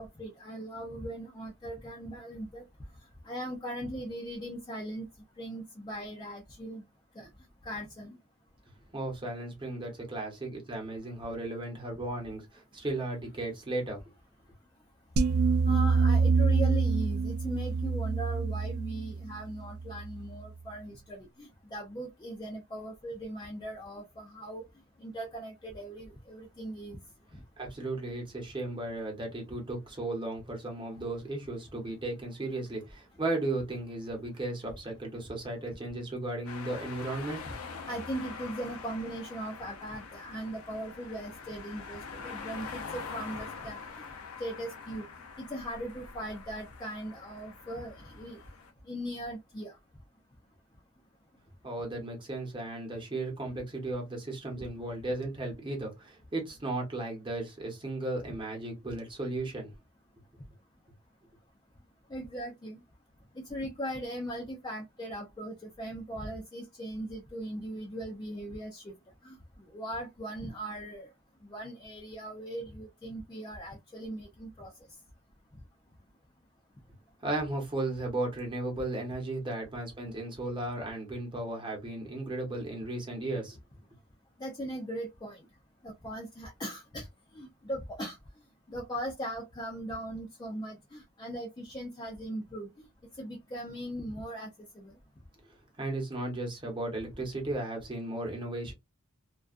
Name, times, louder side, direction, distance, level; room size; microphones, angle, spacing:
voice 1, 0.0-2.6 3.2-5.1 5.4-6.8 7.2-7.3 7.7-8.2 15.6-24.6 25.0-27.0 37.9-43.8 44.4-45.1 45.4-48.4 48.9-49.7 62.1-62.8 63.4-68.9 69.2-69.4 69.7-71.1 71.4-74.7 84.4-85.4 85.8-87.1 87.3-88.2 88.7-92.7 93.2-94.9, right 1 dB, 20° left, 0.4 m, -39 dB
voice 2, 8.9-14.0 27.6-37.4 51.6-59.7 77.2-83.6 95.8-98.7, right 2 dB, 25° right, 0.9 m, -35 dB
sound 1, 15.2-20.4, right 4 dB, 75° right, 0.3 m, -26 dB
sound 2, 36.5-48.7, left 5 dB, 90° left, 0.5 m, -44 dB
2.3 x 2.2 x 2.4 m
head